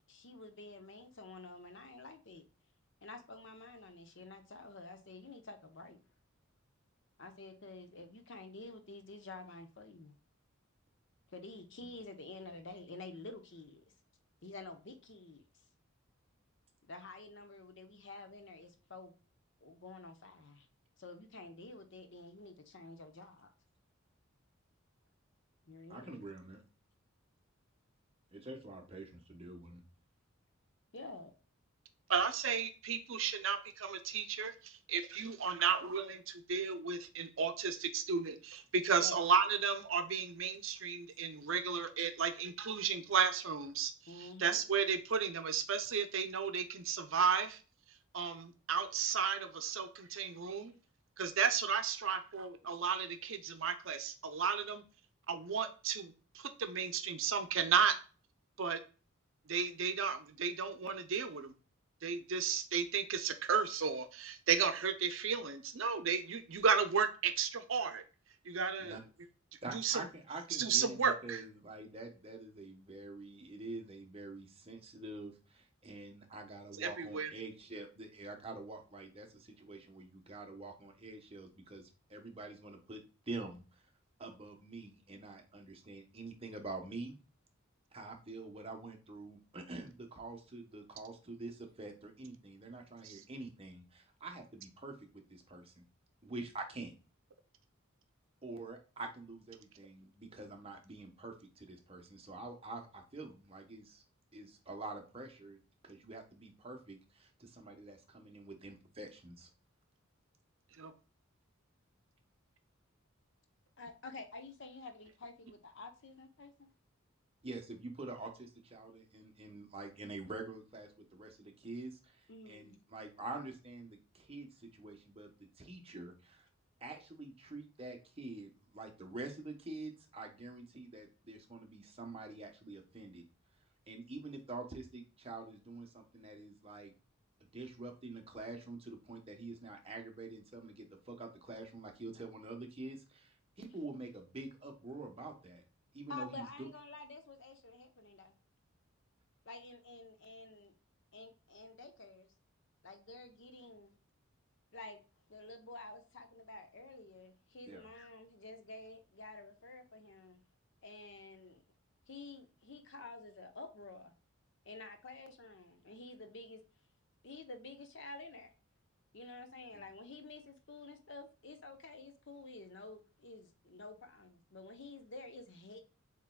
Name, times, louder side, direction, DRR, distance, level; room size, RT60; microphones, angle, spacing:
voice 1, 0.1-2.4 3.0-6.0 7.2-10.1 11.3-13.8 14.4-15.4 16.8-19.1 19.6-20.7 21.0-23.5 25.6-26.3 30.9-31.3 39.0-39.2 44.1-44.6 113.8-116.7 122.3-122.8 146.1-148.3 149.5-150.7 151.1-152.3 152.8-154.0 154.7-155.0 155.3-160.4 160.8-161.6 162.1-164.1 164.6-166.6 167.2-168.5 169.1-175.8, left 2 dB, 60° left, 7 dB, 0.9 m, -50 dB
voice 2, 25.9-26.6 28.3-29.8 68.8-69.0 69.6-83.8 84.2-87.1 87.9-95.8 96.2-96.9 98.4-104.0 104.3-105.6 105.8-109.5 117.4-126.5 126.8-133.2 133.9-136.9 137.5-145.6 145.9-146.7 157.7-157.9 169.7-169.8, right 2 dB, 30° right, 3 dB, 0.9 m, -47 dB
voice 3, 32.1-43.9 44.4-47.6 48.1-50.7 51.2-54.8 55.3-57.9 58.6-58.8 59.5-61.5 62.0-68.0 68.5-69.0 69.7-70.0 70.5-71.4 76.8-77.3 93.0-93.2 110.8-110.9, right 6 dB, 65° right, 9 dB, 0.6 m, -33 dB
7.4 x 3.0 x 2.2 m, 0.35 s
head